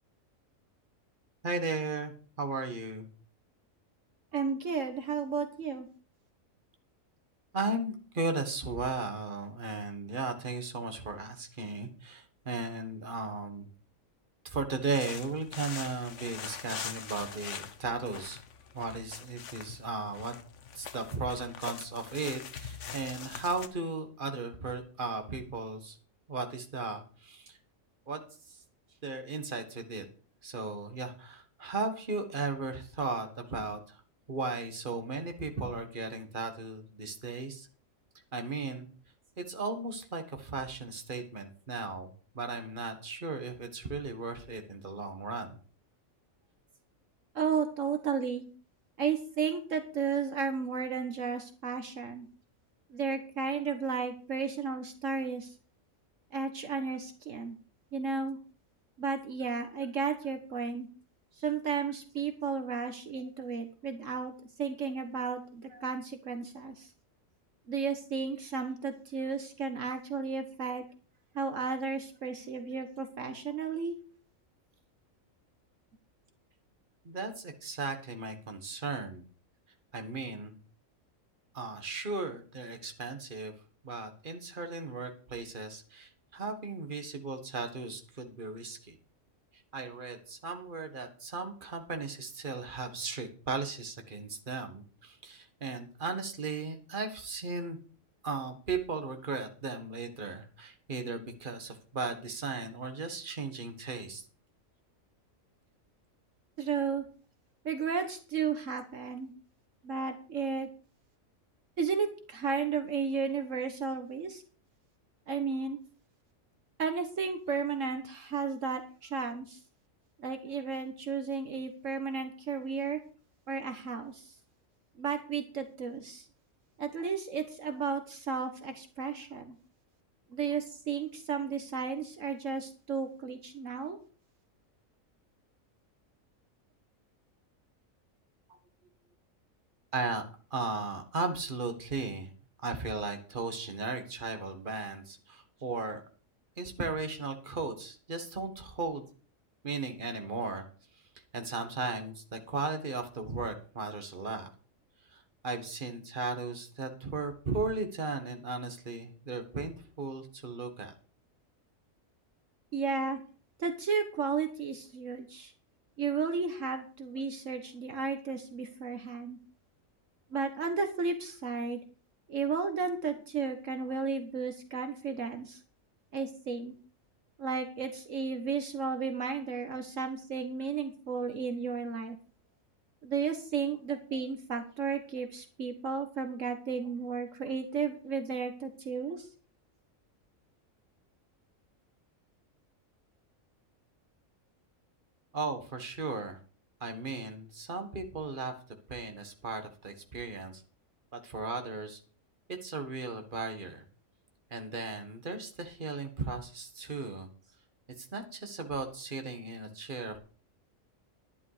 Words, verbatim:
Hi there, how are you? I'm good. How about you? I'm good as well, and yeah, thank you so much for asking. And um, for today, we will kind of be discussing about the tattoos. What is it is? Uh, what's the pros and cons of it, and how do other per, uh people's what is the what's their insights with it? So yeah, have you ever thought about why so many people are getting tattooed these days? I mean, it's almost like a fashion statement now, but I'm not sure if it's really worth it in the long run. Oh, totally. I think tattoos are more than just fashion. They're kind of like personal stories etched on your skin, you know? But yeah, I got your point. Sometimes people rush into it without thinking about the consequences. Do you think some tattoos can actually affect how others perceive you professionally? That's exactly my concern. I mean, uh, sure, they're expensive, but in certain workplaces, having visible tattoos could be risky. I read somewhere that some companies still have strict policies against them. And honestly, I've seen uh, people regret them later, either because of bad design or just changing taste. True, regrets do happen, but it isn't it kind of a universal risk? I mean, anything permanent has that chance, like even choosing a permanent career or a house. But with tattoos, at least it's about self expression. Do you think some designs are just too cliche now? Uh, uh, absolutely. I feel like those generic tribal bands or inspirational quotes just don't hold meaning anymore. And sometimes the quality of the work matters a lot. I've seen tattoos that were poorly done and honestly, they're painful to look at. Yeah, tattoo quality is huge. You really have to research the artist beforehand. But on the flip side, a well done tattoo can really boost confidence, I think. Like it's a visual reminder of something meaningful in your life. Do you think the pain factor keeps people from getting more creative with their tattoos? Oh, for sure. I mean, some people love the pain as part of the experience, but for others, it's a real barrier. And then there's the healing process too. It's not just about sitting in a chair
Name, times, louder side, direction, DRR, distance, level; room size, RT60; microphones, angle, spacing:
voice 1, 1.4-2.1 2.4-3.1 7.5-13.7 14.4-18.4 18.7-20.3 20.7-26.0 26.3-27.6 28.1-28.2 28.5-28.6 29.0-30.1 30.4-34.0 34.3-37.7 38.3-38.9 39.4-45.6 65.7-65.9 77.1-79.3 79.9-80.6 81.5-83.5 83.8-89.0 89.7-97.8 98.2-104.2 139.9-140.2 140.5-142.3 142.6-146.0 146.6-149.1 149.6-150.7 151.3-154.5 155.1-160.9 195.3-196.4 196.8-198.5 198.9-200.6 201.1-202.0 202.6-203.8 204.5-207.3 208.0-210.2, right 3 dB, 40° right, 6 dB, 1.8 m, -36 dB
voice 2, 4.3-5.9 47.3-48.5 49.0-52.3 52.9-55.5 56.3-57.6 57.9-58.4 59.0-60.9 61.4-64.3 64.6-66.9 67.7-70.8 71.3-74.0 106.6-107.0 107.6-109.3 109.8-110.7 111.8-114.4 115.3-115.8 116.8-119.6 120.2-123.0 123.5-124.3 125.0-126.2 126.8-129.6 130.3-134.0 162.7-163.2 163.6-165.5 166.0-169.4 170.3-171.8 172.3-175.6 176.1-176.7 177.4-182.2 183.0-189.3, right 5 dB, 70° right, 7 dB, 1.6 m, -33 dB
sound 1, 14.8-23.7, left 7 dB, 65° left, 1.2 m, -43 dB
11.0 x 11.0 x 4.9 m, 0.38 s
omnidirectional pair, 1.4 m